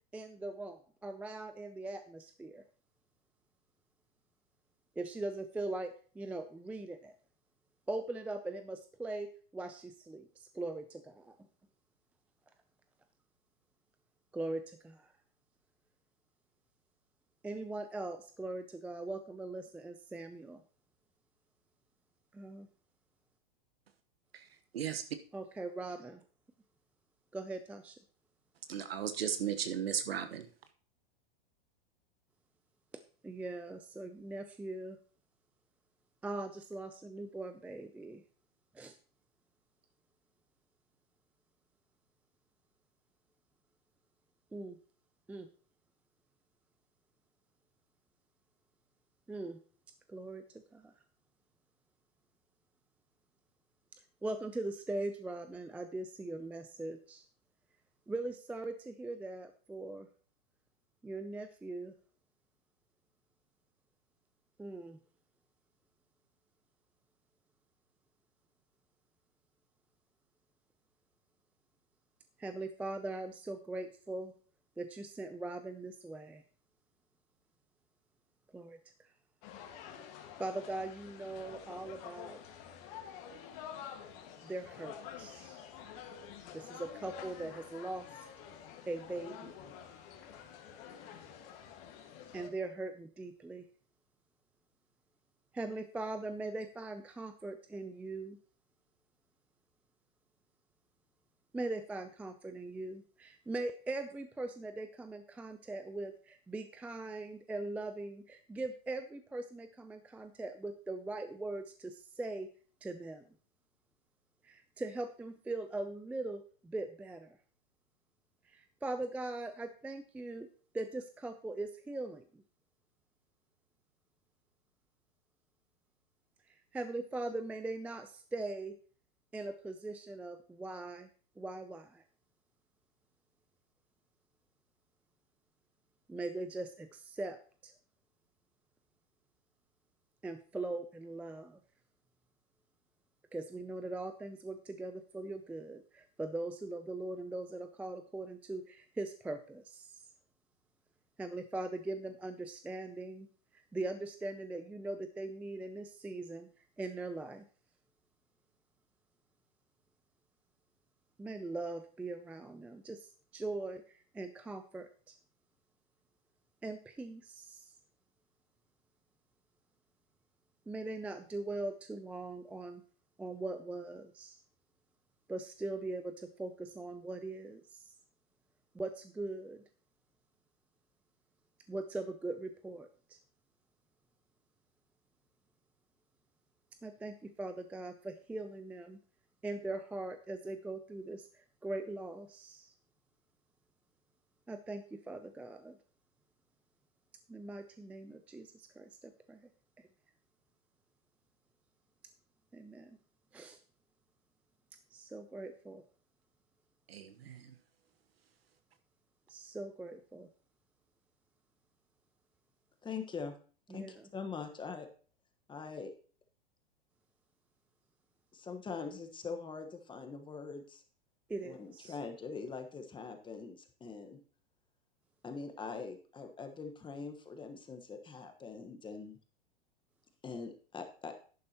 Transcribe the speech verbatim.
in the room, around in the atmosphere. If she doesn't feel like, you know, reading it, open it up and it must play while she sleeps. Glory to God. Glory to God. Anyone else? Glory to God. Welcome, Melissa and Samuel. Uh, yes. Okay, Robin. Go ahead, Tasha. No, I was just mentioning Miss Robin. Yeah, so nephew. Oh, just lost a newborn baby. Mm, mm. Mm. Glory to God. Welcome to the stage, Robin. I did see your message. Really sorry to hear that for your nephew. Mm. Heavenly Father, I'm so grateful that you sent Robin this way. Glory to God. Father God, you know all about their hurt. This is a couple that has lost a baby, and they're hurting deeply. Heavenly Father, may they find comfort in you. May they find comfort in you. May every person that they come in contact with be kind and loving. Give every person they come in contact with the right words to say to them, to help them feel a little bit better. Father God, I thank you that this couple is healing. Heavenly Father, may they not stay in a position of why, why, why. May they just accept and flow in love. Because we know that all things work together for your good, for those who love the Lord and those that are called according to his purpose. Heavenly Father, give them understanding, the understanding that you know that they need in this season in their life. May love be around them, just joy and comfort and peace. May they not dwell too long on on what was, but still be able to focus on what is, what's good, what's of a good report. I thank you, Father God, for healing them in their heart as they go through this great loss. I thank you, Father God. In the mighty name of Jesus Christ, I pray. Amen. Amen. So grateful. Amen. So grateful. Thank you. Thank yeah. you so much. I, I, sometimes it's so hard to find the words it when is. tragedy like this happens. And I mean, I, I, I've been praying for them since it happened. And, and I, I,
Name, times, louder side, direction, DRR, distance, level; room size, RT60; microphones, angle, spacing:
voice 1, 0.1-2.6 5.0-7.2 7.9-11.4 14.3-15.1 17.4-20.6 22.3-22.7 25.3-26.2 27.3-28.0 32.9-35.0 36.2-38.2 38.7-38.9 44.5-44.8 45.3-45.5 49.3-49.6 50.1-50.4 50.7-50.9 53.9-57.3 58.1-60.1 61.0-61.9 64.6-65.0 72.4-74.3 74.8-76.4 78.5-78.8 80.4-82.4 84.4-85.6 86.5-88.3 88.9-89.5 92.3-93.7 95.5-98.4 101.5-112.5 112.8-113.3 114.4-117.4 118.4-120.5 120.7-122.4 126.5-128.8 129.3-131.1 131.4-132.0 136.1-137.4 137.6-137.7 140.2-141.6 143.3-150.0 151.2-153.3 153.5-156.5 156.8-157.4 161.2-165.2 166.6-167.7 170.7-172.8 173.2-174.4 175.3-177.9 178.7-179.6 181.7-183.2 186.8-189.0 189.4-192.7 194.5-195.8 197.3-199.5 199.8-199.9 202.5-203.0 203.3-203.6 204.9-205.8 209.3-210.3 213.7-214.1 221.3-222.0, right 2 dB, 5° right, 9 dB, 0.4 m, -41 dB
voice 2, 24.7-25.0 28.7-30.5 206.9-207.6, right 9 dB, 80° right, 9 dB, 1.2 m, -36 dB
sound 1, 79.4-92.5, left 8 dB, 45° left, 1.8 m, -49 dB
voice 3, 212.8-213.3 213.7-214.9 215.5-215.9 218.3-220.8 221.4-224.2 225.2-229.2 230.2-231.1, left 5 dB, 15° left, 7 dB, 1.3 m, -43 dB
11.0 x 9.3 x 2.9 m, 0.42 s
hypercardioid pair, 115°, 30 cm